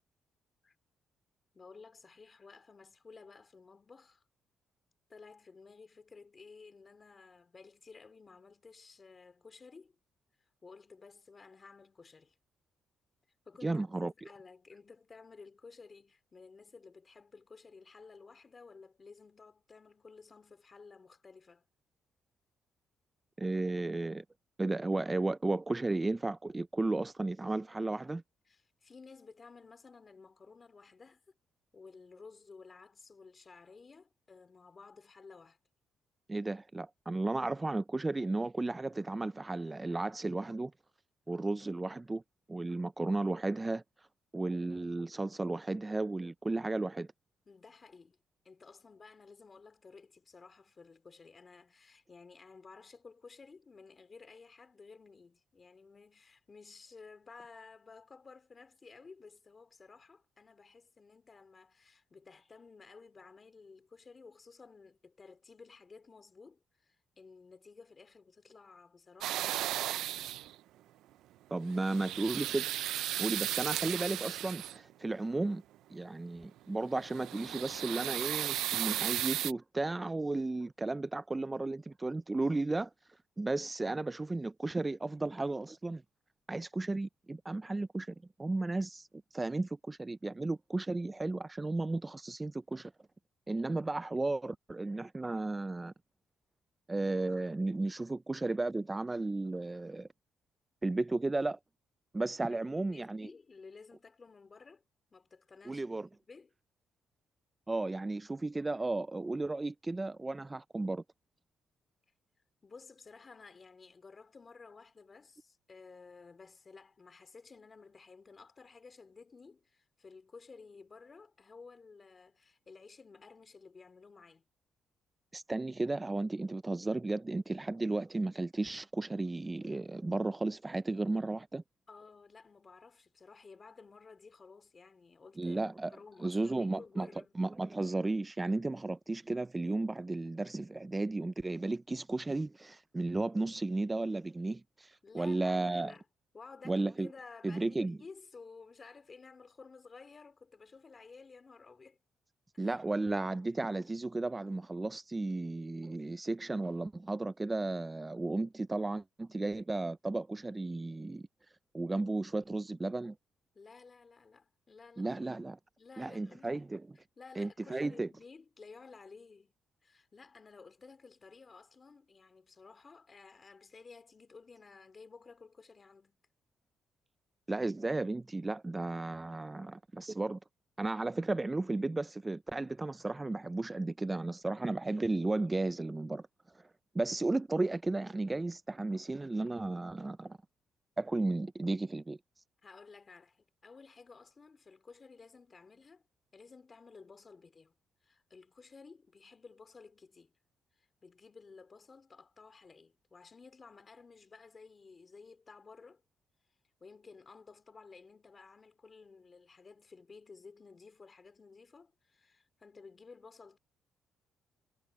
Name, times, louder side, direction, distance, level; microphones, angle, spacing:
voice 1, 1.5-4.2 5.1-10.0 10.6-12.4 13.5-21.7 28.5-31.2 31.7-35.6 47.5-48.2 48.5-70.2 102.5-104.8 105.1-106.5 112.6-124.4 131.9-137.4 145.0-146.0 146.3-152.0 152.5-152.8 163.6-165.4 165.8-166.5 167.2-169.5 169.8-176.2 192.6-196.1 196.3-197.7 198.0-200.3 200.8-206.0 206.8-213.6, left 4 dB, 35° left, 3.4 m, -55 dB
voice 2, 13.6-14.1 23.4-24.2 24.6-28.2 36.3-40.7 41.3-42.2 42.5-43.8 44.3-47.1 71.5-72.7 73.2-75.6 75.9-82.9 83.4-86.0 86.5-89.1 89.3-92.9 93.5-95.9 96.9-100.1 100.8-101.6 102.1-103.3 105.7-106.1 107.7-111.0 125.3-131.6 135.4-135.9 136.2-137.1 137.4-145.9 146.7-147.1 147.4-148.0 152.6-161.3 161.7-163.2 165.0-165.6 166.0-166.9 167.4-168.1 177.5-180.4 180.8-186.2 186.5-186.6 186.9-190.4 191.0-192.2, right 2 dB, 20° right, 0.4 m, -34 dB
sound 1, 69.2-70.5 71.7-74.9 76.9-79.5, right 13 dB, 85° right, 0.3 m, -35 dB
cardioid pair, 90°, 0 cm